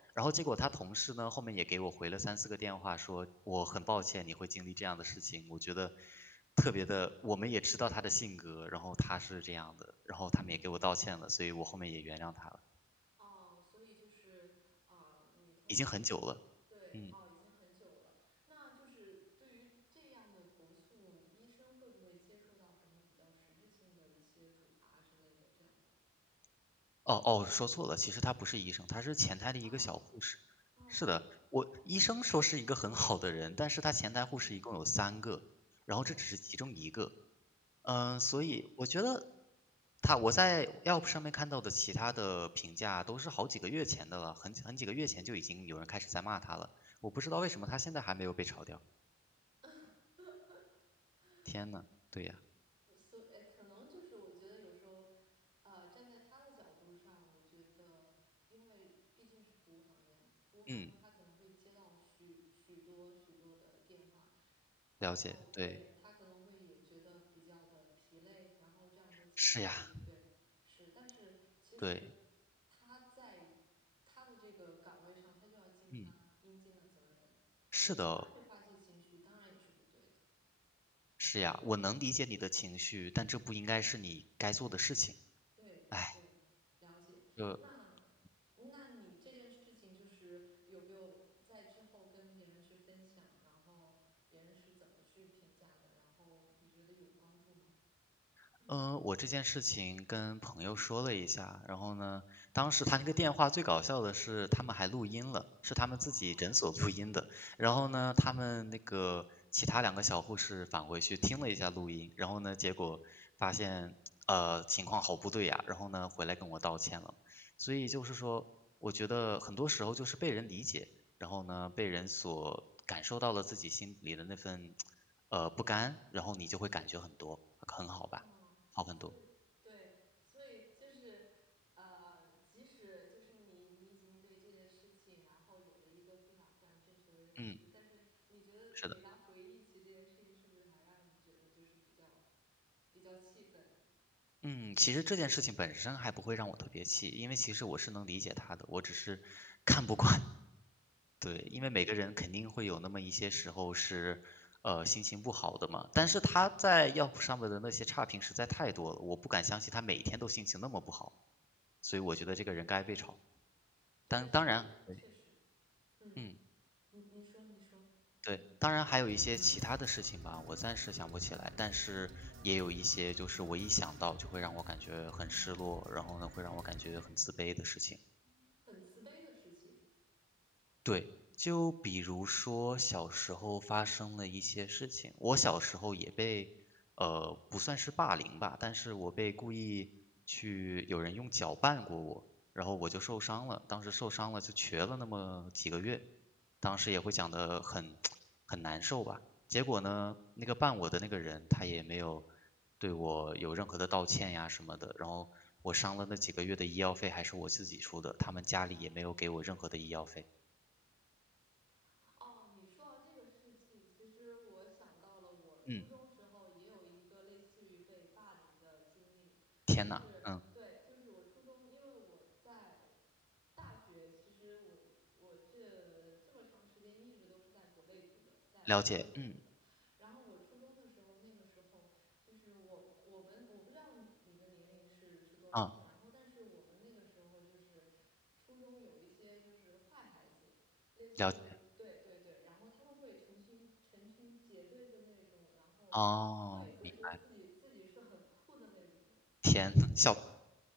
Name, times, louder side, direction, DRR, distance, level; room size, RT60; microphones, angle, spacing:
voice 1, 0.2-9.8 10.1-12.5 15.7-16.4 16.9-17.1 27.1-30.4 30.9-31.2 31.5-35.4 35.9-37.1 37.8-39.2 40.0-48.8 51.5-51.8 52.1-52.4 60.7-60.9 65.0-65.7 69.4-69.9 71.8-72.0 75.9-76.1 77.7-78.2 81.2-85.1 85.9-86.1 87.4-87.6 98.4-109.2 109.5-113.9 114.3-118.4 118.8-120.8 121.2-122.6 122.9-124.7 125.3-127.4 127.7-128.2 128.8-129.1 137.4-137.6 138.8-138.9 144.4-150.2 151.2-161.1 161.8-163.2 164.1-164.6 166.2-166.3 168.2-178.0 180.8-181.0 181.4-186.5 187.0-189.8 190.3-192.2 192.6-196.0 196.6-198.0 198.5-199.2 199.5-202.2 202.8-210.2 215.7-215.8 219.7-220.4 228.7-229.3 235.5-235.7 241.2-241.3 245.9-246.6 247.0-247.1 249.4-250.2, left 2 dB, 10° left, 15 dB, 0.7 m, -37 dB
voice 2, 12.9-16.1 16.7-25.9 29.6-30.0 30.8-31.2 34.2-34.6 35.9-36.2 38.0-38.6 49.6-50.6 51.2-51.7 52.9-64.7 65.0-72.1 72.7-73.5 74.1-80.1 85.6-85.8 86.1-86.4 86.8-88.0 88.6-97.7 98.6-98.8 106.1-106.6 128.1-129.3 129.6-131.5 131.8-142.2 142.9-143.9 151.4-151.7 163.8-165.3 166.0-166.3 166.9-167.9 168.3-168.4 178.2-179.8 211.7-220.2 220.5-222.9 223.6-246.0 246.5-249.2 250.1-250.2, right 1 dB, 25° right, 1 dB, 7.0 m, -61 dB
sound 1, 169.1-177.1, right 1 dB, 85° right, 3.3 m, -51 dB
19.5 x 18.0 x 9.6 m, 0.93 s
head